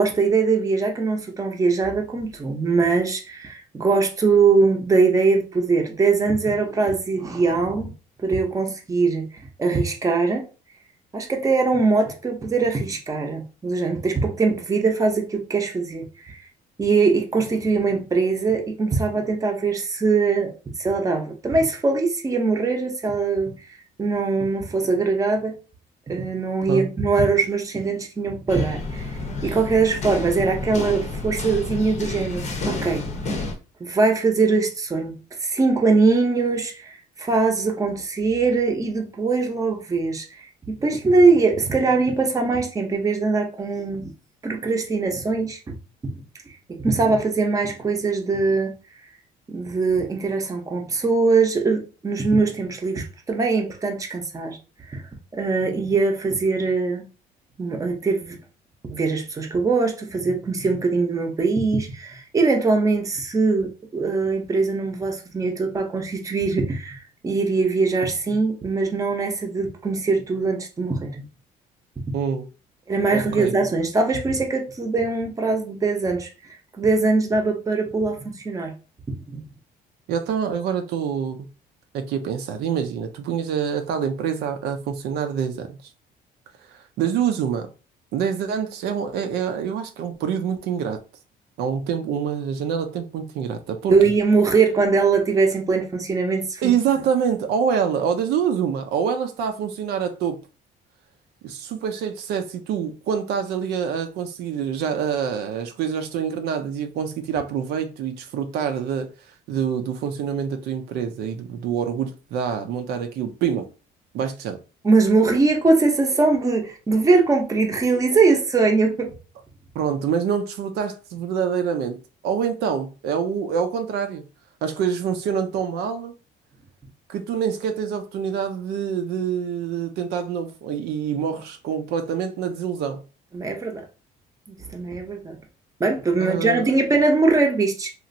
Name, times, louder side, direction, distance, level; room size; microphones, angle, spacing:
voice 1, 0.0-7.9 8.2-9.3 9.6-10.4 11.1-16.4 16.8-20.5 20.8-23.5 24.0-25.5 26.1-29.2 29.4-33.1 33.8-35.1 35.4-36.9 37.2-44.1 44.4-45.8 46.0-46.2 46.7-48.7 49.5-54.6 54.9-55.0 55.3-57.0 57.6-58.4 58.9-71.3 72.1-72.2 72.9-76.3 76.8-78.7 79.1-79.4 93.9-96.7 114.8-119.1 133.3-133.8 134.5-135.4 135.8-137.9, right 4 dB, 20° right, 0.6 m, -21 dB
sound 1, 28.5-33.6, left 2 dB, 45° left, 0.7 m, -30 dB
voice 2, 72.1-72.5 73.1-73.5 80.1-81.4 81.9-85.8 86.7-87.7 88.1-91.0 91.6-93.9 96.6-100.4 101.4-109.1 109.5-113.7 114.1-114.6 119.7-122.0 122.2-124.2 124.6-126.1 127.1-133.0 136.2-136.7, right 7 dB, 75° right, 0.5 m, -26 dB
3.0 x 2.4 x 2.5 m
cardioid pair, 110°, 17 cm